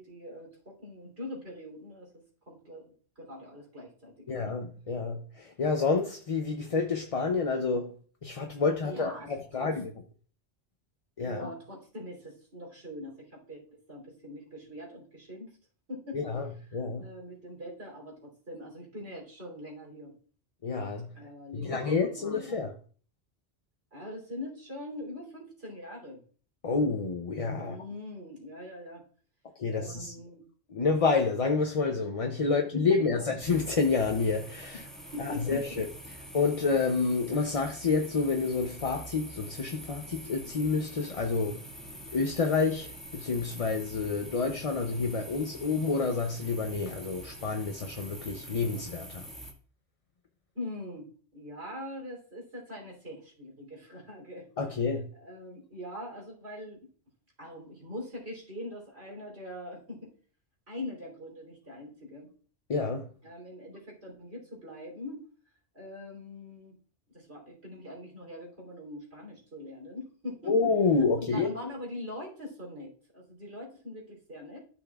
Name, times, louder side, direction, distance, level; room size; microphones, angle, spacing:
voice 1, 0.0-2.1 2.5-2.9 3.2-4.6 8.8-9.3 9.5-9.8 11.2-15.5 15.9-16.2 16.6-20.1 21.2-22.6 23.9-26.2 27.6-29.0 29.7-30.4 32.4-33.4 34.7-35.9 50.6-54.5 55.2-56.8 57.4-60.1 60.7-62.3 63.2-65.2 65.7-66.8 67.1-70.6 71.1-74.7, left 1 dB, 65° right, 3.5 m, -42 dB
voice 2, 4.3-7.9 8.2-9.9 11.2-11.5 16.1-17.0 20.6-21.1 21.5-22.7 26.6-27.8 29.6-30.1 30.7-34.9 35.2-35.9 36.3-41.6 42.1-49.3 54.6-55.0 62.7-63.1 70.5-71.5, left 4 dB, 40° left, 0.6 m, -29 dB
sound 1, 33.4-49.5, right 1 dB, ahead, 1.7 m, -45 dB
13.5 x 6.1 x 2.4 m
omnidirectional pair, 1.1 m